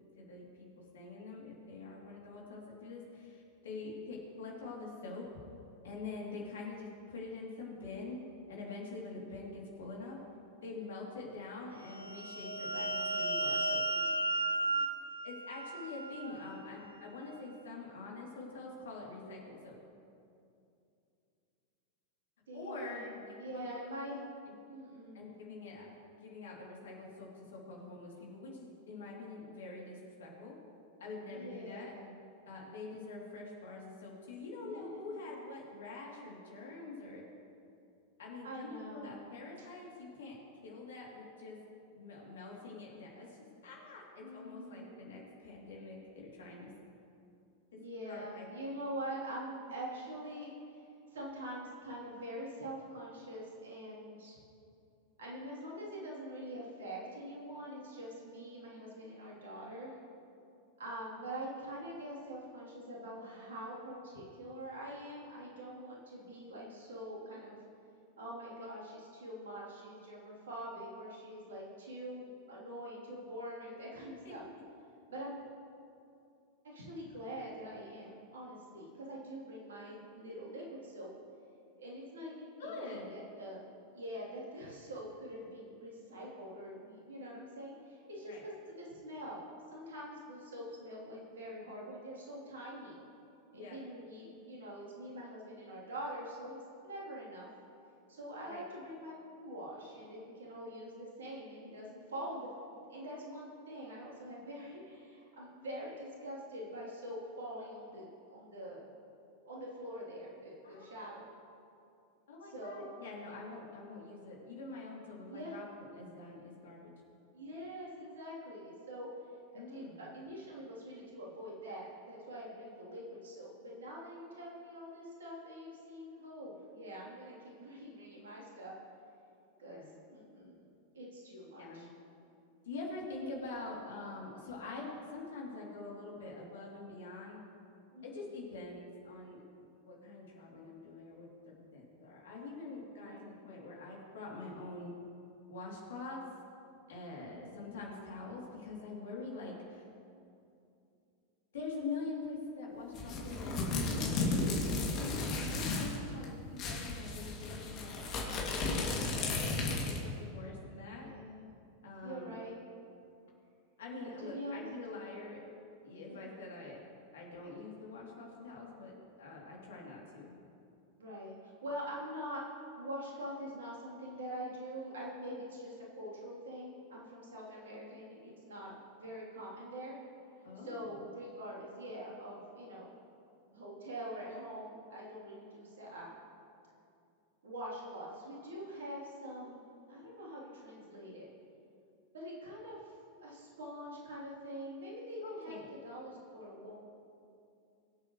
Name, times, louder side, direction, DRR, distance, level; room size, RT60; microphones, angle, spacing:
voice 1, 0.2-5.3 5.8-8.2 8.5-10.2 10.6-13.8 15.2-19.8 22.5-23.1 23.5-23.7 25.1-30.6 31.0-31.9 32.4-37.2 38.2-40.4 40.6-41.6 41.9-46.7 47.7-48.5 74.2-74.5 82.6-83.1 88.2-88.4 93.5-93.8 98.5-98.6 110.6-110.9 112.3-116.9 119.5-120.0 129.7-129.9 131.6-131.9 132.6-137.4 138.0-144.9 145.5-146.2 146.9-149.8 151.5-161.1 161.8-162.4 163.8-165.5 165.8-166.8 167.1-170.4 180.4-180.9 195.2-195.7, left 3 dB, 60° left, -2 dB, 3.1 m, -45 dB
sound 1, 11.9-16.4, right 2 dB, 90° left, 0.8 m, -34 dB
voice 2, 13.9-14.8 16.2-16.4 22.5-24.2 24.7-25.2 31.3-32.1 34.6-35.2 38.4-39.3 39.6-39.7 44.2-45.0 47.8-50.8 51.1-54.4 55.2-59.9 60.8-67.6 68.2-74.4 75.1-75.5 76.6-81.1 81.8-83.6 83.9-89.4 89.7-93.0 93.5-96.6 96.8-97.5 98.1-99.1 99.4-108.9 109.4-111.3 112.5-112.9 115.3-115.6 117.3-119.1 119.5-128.7 129.6-129.8 130.1-130.6 130.9-131.9 137.9-138.2 143.0-143.2 147.2-147.5 156.2-156.3 161.0-161.5 162.0-162.6 164.0-164.7 166.1-166.4 171.0-172.4 172.7-178.7 179.0-179.9 180.6-182.9 183.5-186.2 187.4-189.6 189.9-191.3 192.1-196.7, equal, 65° right, -4 dB, 3.4 m, -45 dB
sound 2, 152.9-156.0 156.2-156.3 156.6-160.1, left 3 dB, 35° left, 2.5 m, -34 dB
23.0 x 8.4 x 3.2 m, 2.6 s
figure-of-eight pair, 90°, 0 cm